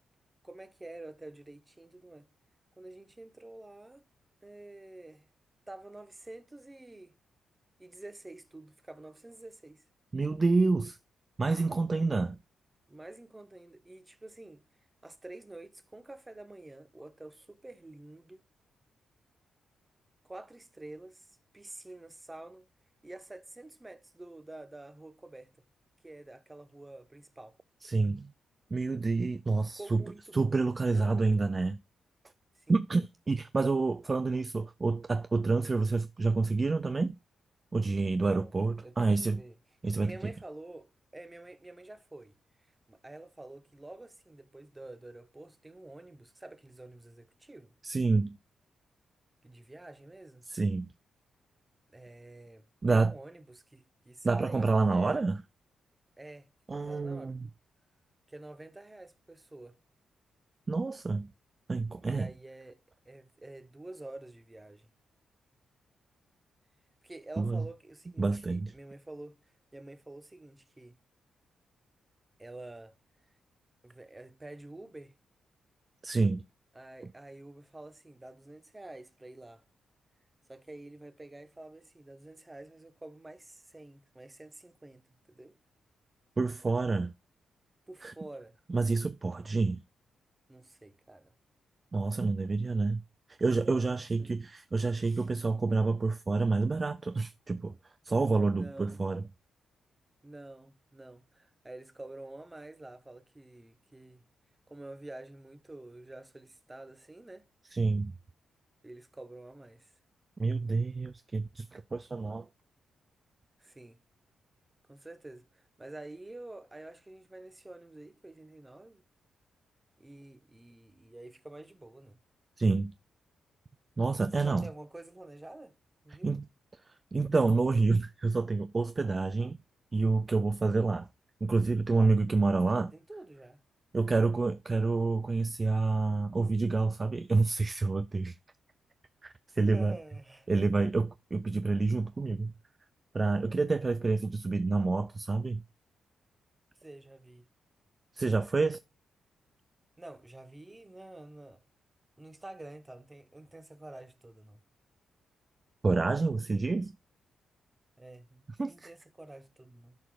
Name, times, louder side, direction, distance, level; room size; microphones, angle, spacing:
voice 1, 0.4-2.3 2.8-4.1 4.4-5.3 5.7-7.1 7.8-9.8 12.9-14.6 15.0-18.4 20.2-22.7 23.0-25.5 26.0-27.6 29.8-30.6 30.9-31.6 32.6-32.8 38.2-38.5 38.8-39.5 40.0-42.4 42.6-47.7 49.4-50.4 51.9-55.2 56.2-57.3 58.3-59.8 62.0-62.8 63.1-64.9 67.0-71.0 72.4-72.9 73.8-75.2 76.7-79.6 80.5-85.6 87.9-88.6 90.5-91.3 93.9-94.3 95.0-95.3 98.5-99.0 100.2-104.2 104.7-107.5 108.8-109.9 113.6-114.0 114.9-119.0 120.0-122.2 124.3-125.8 126.0-126.3 131.9-132.2 132.7-133.6 139.7-140.5 146.8-147.5 150.0-151.6 152.2-154.6 158.0-160.0, right 2 dB, 20° right, 1.0 m, -48 dB
voice 2, 10.1-11.0 11.4-12.4 27.8-28.3 28.7-30.0 30.3-31.8 32.7-37.2 37.7-39.4 39.8-40.3 47.8-48.4 50.5-50.9 52.8-53.1 54.2-55.4 56.7-57.5 60.7-61.3 61.7-62.3 67.4-67.6 68.2-68.7 76.0-76.4 86.4-87.1 88.0-88.1 88.7-89.8 91.9-93.0 93.3-97.8 98.0-99.2 107.7-108.1 110.4-112.5 122.6-122.9 124.0-124.7 126.2-126.5 126.9-129.6 129.9-131.1 131.4-132.9 133.9-138.4 139.2-140.0 140.5-142.5 143.1-145.6 148.1-148.8 155.8-156.9 158.6-158.9, right 3 dB, 35° right, 0.3 m, -28 dB
14.0 x 4.7 x 2.3 m
cardioid pair, 65°, 0 cm